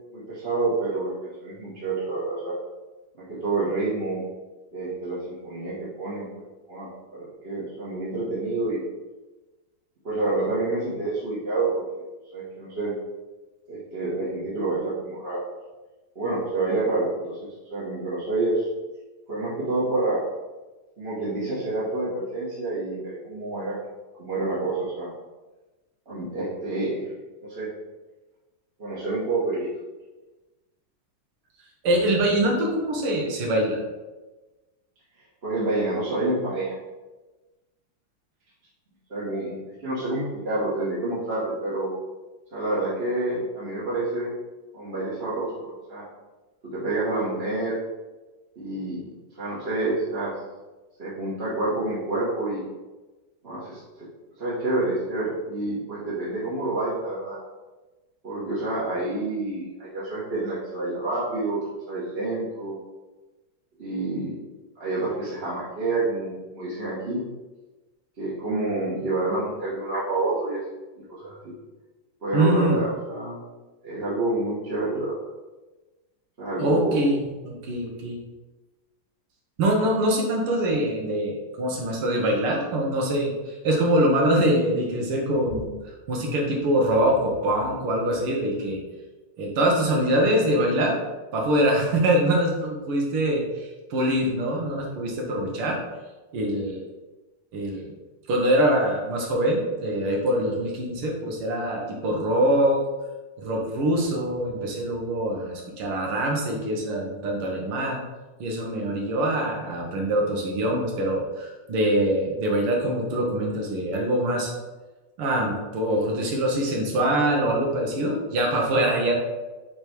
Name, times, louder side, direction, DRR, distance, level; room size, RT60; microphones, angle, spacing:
voice 1, 0.1-2.5 3.1-4.2 4.7-8.8 10.0-11.8 12.3-12.9 13.7-15.4 16.1-18.7 19.3-20.2 21.0-23.8 24.2-25.1 26.0-27.1 27.4-27.7 28.8-29.7 35.4-36.8 39.1-41.9 42.5-44.3 44.7-46.0 46.7-47.8 48.5-49.1 49.4-50.3 51.0-52.6 53.4-54.1 54.4-57.4 58.2-61.6 61.9-62.7 63.8-64.4 64.8-67.2 68.2-70.6 70.9-71.5 72.2-73.4 73.8-75.2 76.4-77.0, right 2 dB, 30° right, -10 dB, 1.5 m, -28 dB
voice 2, 31.8-33.8 72.3-72.8 76.6-78.2 79.6-81.3 81.6-88.8 89.4-90.9 91.3-95.8 96.3-96.8 97.5-97.8 98.3-102.8 103.4-108.0 108.4-114.5 115.2-119.1, right 1 dB, 85° right, -1 dB, 2.1 m, -24 dB
6.7 x 3.4 x 4.4 m, 1.2 s
omnidirectional pair, 2.4 m